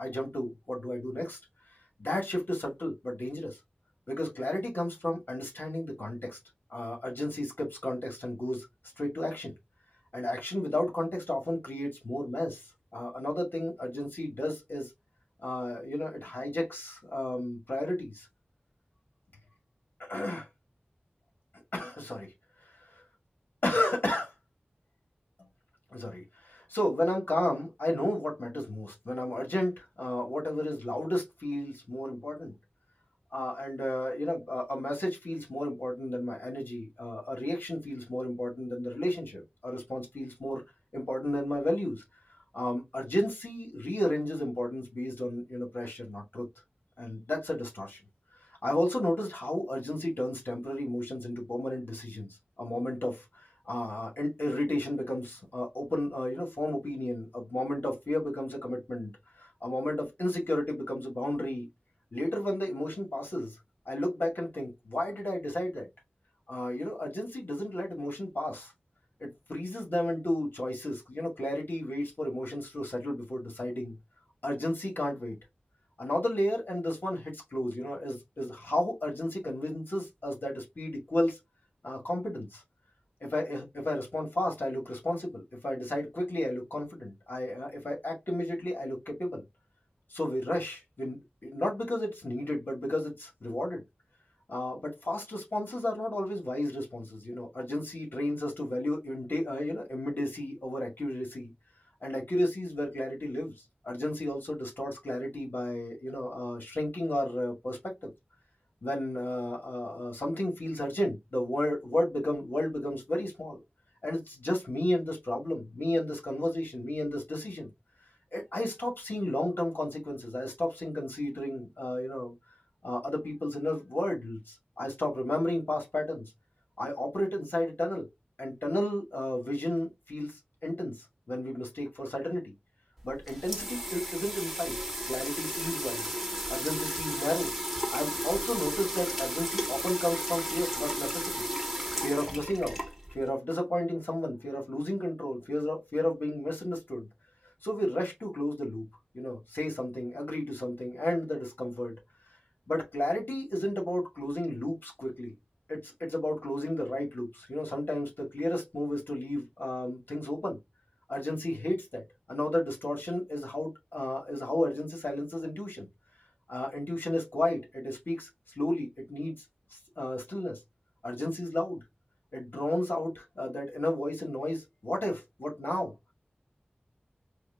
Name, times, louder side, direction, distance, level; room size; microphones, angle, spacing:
voice 1, 0.0-1.4 2.0-3.6 4.1-6.4 6.7-8.7 9.0-9.5 10.1-14.9 15.4-18.3 20.0-20.5 21.7-22.3 23.6-24.3 25.9-32.5 33.3-40.6 40.9-42.0 42.5-46.5 47.0-48.0 48.6-59.1 59.4-61.7 62.1-63.6 63.9-65.9 66.5-68.7 69.2-74.0 74.4-75.4 76.0-81.4 81.8-82.6 83.2-89.4 90.1-93.8 94.5-101.5 102.0-103.5 103.8-108.1 108.8-113.6 114.0-117.7 118.3-122.3 122.8-126.3 126.8-128.1 128.4-132.5 133.0-134.8 135.1-136.1 136.5-137.5 137.9-141.4 142.0-142.8 143.1-147.1 147.6-148.9 149.1-152.0 152.7-155.3 155.7-160.6 161.1-162.0 162.3-165.9 166.5-169.4 169.7-170.6 171.0-171.8 172.3-175.9, left 1 dB, 70° left, 2.1 m, -33 dB
sound 1, 133.0-143.3, equal, 5° right, 1.3 m, -34 dB
4.7 x 2.6 x 2.5 m
wide cardioid pair, 70°, 4 cm